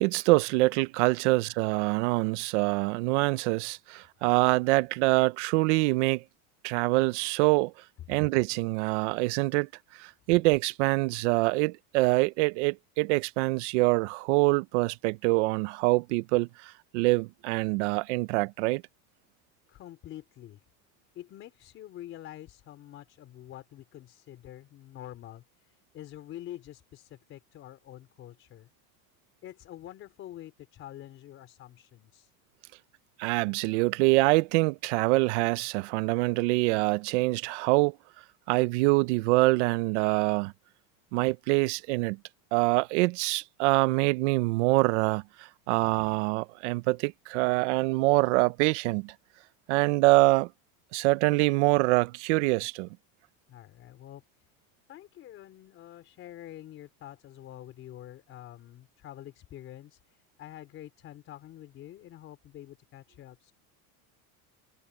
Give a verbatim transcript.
It's those little cultures uh, nuance, uh, nuances uh, that uh, truly make travel so enriching, uh, isn't it? It expands uh, it, uh, it it it expands your whole perspective on how people live and uh, interact, right? Completely. It makes you realize how much of what we consider normal is really just specific to our own culture. It's a wonderful way to challenge your assumptions. Absolutely. I think travel has uh, fundamentally uh, changed how I view the world and uh, my place in it. Uh, it's uh, made me more uh, uh, empathic uh, and more uh, patient and uh, certainly more uh, curious too. All right. Well, thank you on uh, sharing your thoughts as well with your um, travel experience. I had a great time talking with you, and I hope to be able to catch you up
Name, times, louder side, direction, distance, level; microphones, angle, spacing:
voice 1, 0.0-6.2 6.6-7.7 8.1-18.8 33.2-38.0 38.5-40.5 41.1-42.2 42.5-49.1 49.7-50.5 50.9-52.9, right 23 dB, 55° right, 0.6 m, -25 dB
voice 2, 19.7-20.6 21.1-28.7 29.4-32.3 53.5-54.2 54.9-63.5, left 13 dB, 30° left, 4.1 m, -47 dB
cardioid pair, 175°, 42 cm